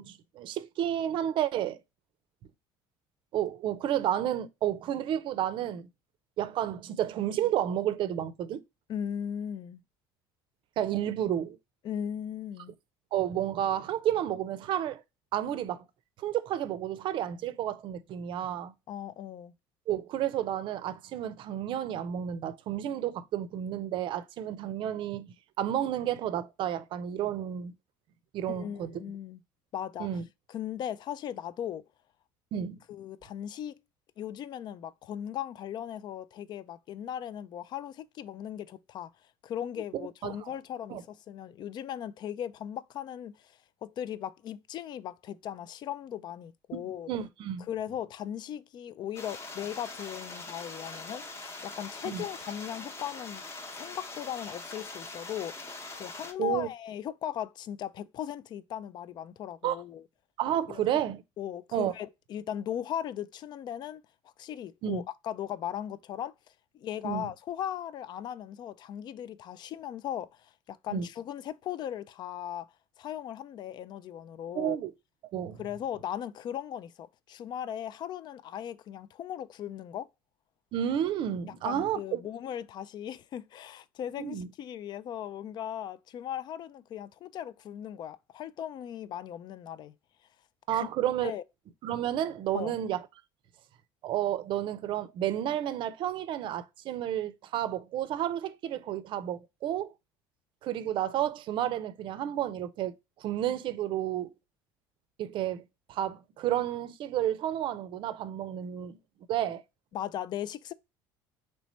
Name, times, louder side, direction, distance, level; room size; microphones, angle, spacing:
voice 1, 0.0-1.8 3.3-5.9 6.4-8.6 10.8-11.6 13.1-15.0 15.3-15.8 16.2-18.7 19.9-25.3 25.6-27.7 28.3-29.0 30.0-30.2 32.5-32.8 39.9-40.5 40.9-41.0 46.7-47.7 52.0-52.2 56.4-56.7 59.6-59.8 60.4-61.2 61.7-61.9 64.8-65.0 67.0-67.3 70.9-71.1 74.5-74.9 75.3-75.6 80.7-82.2 84.2-84.5 90.7-91.3 91.8-93.0 94.0-99.9 100.6-104.3 105.2-105.6 105.9-109.0 109.3-109.6, right 11 dB, 55° right, 0.5 m, -31 dB
voice 2, 8.9-9.8 11.8-12.7 18.9-19.5 28.5-29.4 29.7-30.1 30.5-31.9 32.9-33.8 34.2-39.1 39.4-47.1 47.7-53.4 53.7-60.0 60.7-61.1 61.4-66.3 66.7-72.7 73.0-74.8 75.6-80.1 81.5-89.9 91.2-91.4 92.5-92.8 109.9-110.7, left 10 dB, 45° left, 0.4 m, -38 dB
sound 1, 49.2-56.3, left 3 dB, 25° left, 0.9 m, -42 dB
3.2 x 3.0 x 4.1 m
supercardioid pair, 95°, 10 cm